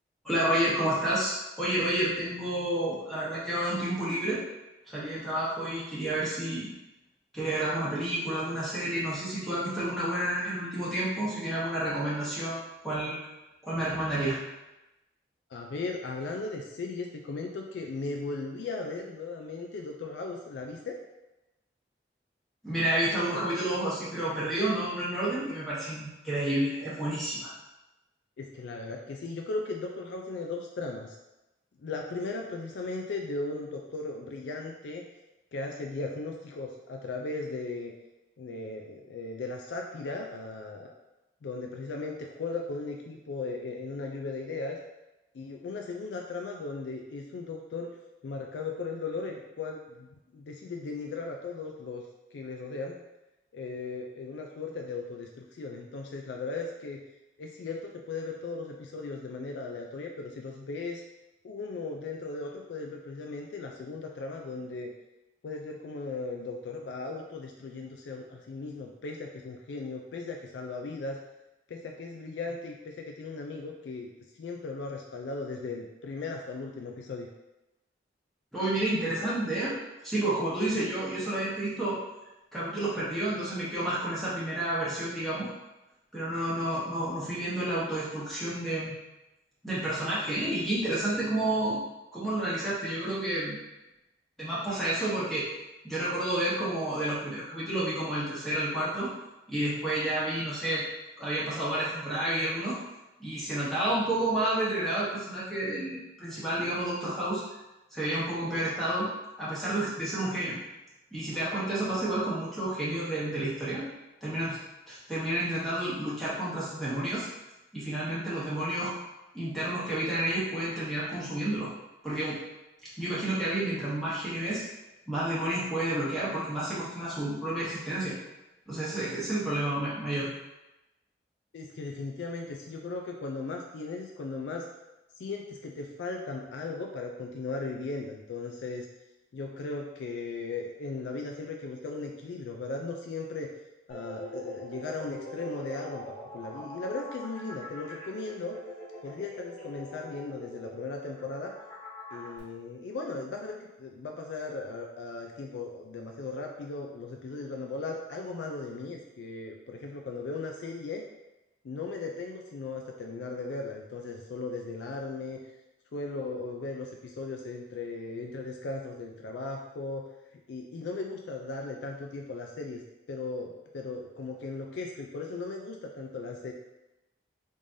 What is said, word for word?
Hola Roger, ¿cómo estás? Oye Roger, tengo la verdad que ahora un tiempo libre. Salí del trabajo y quería ver si quería ver alguna película, alguna serie. No sé si tú has visto alguna buena en el último tiempo. Si tienes alguna recomendación, ¿cuál, cuál me recomendarías? A ver, hablando de series, te comento que me volví a ver nuevamente Doctor House. ¿La viste? Mira, he visto algunos capítulos así, pero perdidos, no, no en orden, y me parece increíble. Es buenísima. Es que la verdad que sí, yo creo que Doctor House tiene dos tramas. La primera precisamente de un doctor brillante que hace diagnósticos a través de, de, eh, de la sátira, ah, donde precisamente juega con un equipo eh, eh, en una lluvia de ideas, y una segunda trama donde es un doctor marcado por el dolor, el cual decide denigrar a todos los que le rodean eh, en una suerte de autodestrucción. Entonces, la verdad es que es cierto, se puede ver todos los episodios de manera aleatoria, pero si los ves uno dentro de otro, puedes ver precisamente la segunda trama donde puedes ver cómo el doctor va autodestruyéndose a, a sí mismo, pese a que es un genio, pese a que salva vidas, pese a que es brillante y pese a que tiene un amigo que siempre lo ha respaldado desde el primer hasta el último episodio. Muy bien, interesante, ¿eh? Sí, pues como tú dices, yo, yo solamente he visto capítulos perdidos, entonces me quedo más con esa primera versión, digamos, pero no, no, no, no fui viendo la autodestrucción de, del personaje, ¿eh? Y qué interesante cómo, cómo lo analizaste. Yo creo que además pasa eso porque yo recuerdo ver como de los primeros capítulos, vi como el tercero, el cuarto, y después ya vi, no sé, habían pasado varias temporadas y algunos, y se notaba un poco más deteriorado el personaje del principal, digamos, Doctor House, se veía un poco en peor estado, a pesar de, de ser un genio. Y si te das cuenta, eso pasa igual con muchos genios de, de la historia. Terminan, terminan intentando luchar contra sus demonios y finalmente los demonios internos que habitan en ellos pueden terminar consumiéndolos. Porque yo imagino que alguien, mientras más genio es, más demonios puede desbloquear porque más se cuestiona su propia existencia. Entonces, ese, ese es el problema ma- mayor. Es que definitivamente sí, yo creo que cuando más tienes es cuando más sientes que te faltan algo para continuar viviendo. Entonces, yo creo que en la vida siempre hay que buscar un equilibrio, ¿verdad? No siempre ah, eh, llegar a un extremo de algo en particular. Y, y la verdad que es muy linda, te lo recomiendo. Podrías tal vez comenzar viendo desde la primera temporada. Y, y bueno, vas a ver que te- va a pasar a- a el tiempo demasiado rápido, los episodios van a volar. Algo malo de mí es que, por ejemplo, cuando veo una serie, no me detengo sino hasta terminar de verla, entonces suelo desvelarme, suelo ver los episodios entre, entre descansos del trabajo y, y no me gusta darle tanto tiempo a las series, pero, pero como que enloquezco y por eso no me gusta tanto la serie.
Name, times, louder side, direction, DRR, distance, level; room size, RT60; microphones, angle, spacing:
voice 1, 0.2-4.4 4.9-6.7 7.3-12.6 12.8-13.2 13.6-14.4 22.6-27.5 78.5-79.8 80.0-82.0 82.5-85.5 86.1-88.9 89.6-91.8 92.1-93.6 94.4-95.5 95.8-99.1 99.5-100.8 101.2-102.8 103.2-107.4 107.9-109.1 109.4-110.6 111.1-113.8 114.2-114.6 114.9-117.3 117.7-118.9 119.3-121.7 122.0-122.4 123.0-124.6 125.1-128.1 128.7-130.3, right 1 dB, ahead, -10 dB, 0.9 m, -30 dB
voice 2, 15.5-21.0 28.4-31.1 31.8-35.1 35.5-37.9 38.4-40.9 41.4-44.8 45.3-47.9 48.2-53.0 53.5-57.0 57.4-61.0 61.4-64.9 65.4-71.2 71.7-74.1 74.4-77.3 131.5-134.7 135.2-138.9 139.3-143.5 143.9-148.6 149.0-151.5 152.1-161.0 161.6-165.4 165.9-170.1 170.3-176.5, left 3 dB, 80° left, 2 dB, 0.4 m, -37 dB
sound 1, 143.9-152.4, left 1 dB, 40° left, 1.3 m, -43 dB
3.6 x 3.2 x 2.6 m, 0.98 s
head